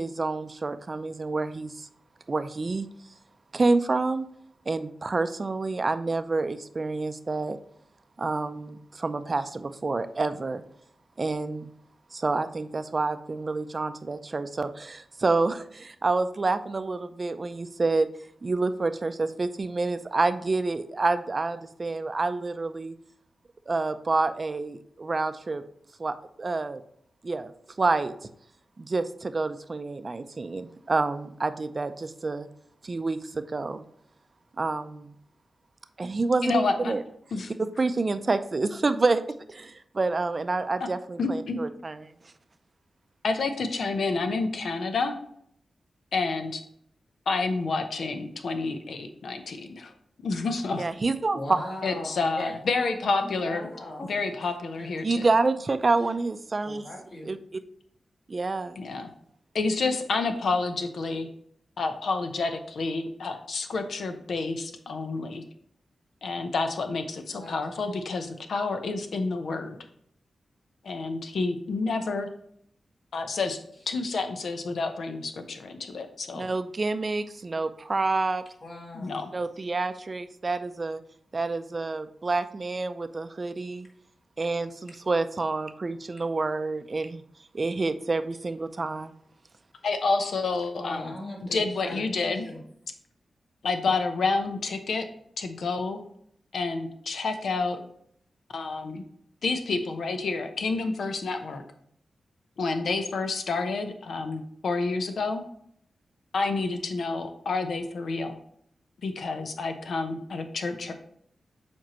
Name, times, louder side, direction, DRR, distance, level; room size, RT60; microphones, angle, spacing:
voice 1, 0.0-1.9 2.3-2.9 3.5-4.3 4.7-7.6 8.2-10.6 11.2-11.7 12.1-18.1 18.4-22.9 23.7-25.6 26.0-26.8 27.2-27.5 27.8-28.1 28.8-32.5 32.8-33.9 34.6-35.1 36.0-37.0 37.6-39.2 39.5-42.1 50.8-51.4 55.0-56.9 57.2-57.4 58.3-58.8 76.3-78.4 79.3-81.0 81.3-83.9 84.4-87.2 87.5-89.1, right 3 dB, 40° right, 11 dB, 0.5 m, -28 dB
voice 2, 36.4-36.9 37.3-37.5 40.8-40.9 41.2-41.6 43.2-45.2 46.1-46.6 47.3-49.9 50.2-50.9 51.8-53.6 54.1-55.3 58.8-59.1 59.5-61.3 61.8-65.4 66.2-69.8 70.8-72.3 73.1-73.6 73.9-76.5 78.9-79.3 89.8-91.1 91.5-92.5 93.6-95.1 95.4-96.0 96.5-97.8 98.5-99.0 99.4-101.6 102.6-105.4 106.3-108.4 109.0-110.9, left 3 dB, 75° left, 7 dB, 0.7 m, -29 dB
voice 3, 51.3-52.6 53.1-54.1 54.8-54.9 56.6-57.3 67.3-67.5 78.6-79.2 90.8-92.6, left 1 dB, 50° left, -1 dB, 1.9 m, -39 dB
7.4 x 4.5 x 3.0 m, 0.68 s
cardioid pair, 75°, 0 cm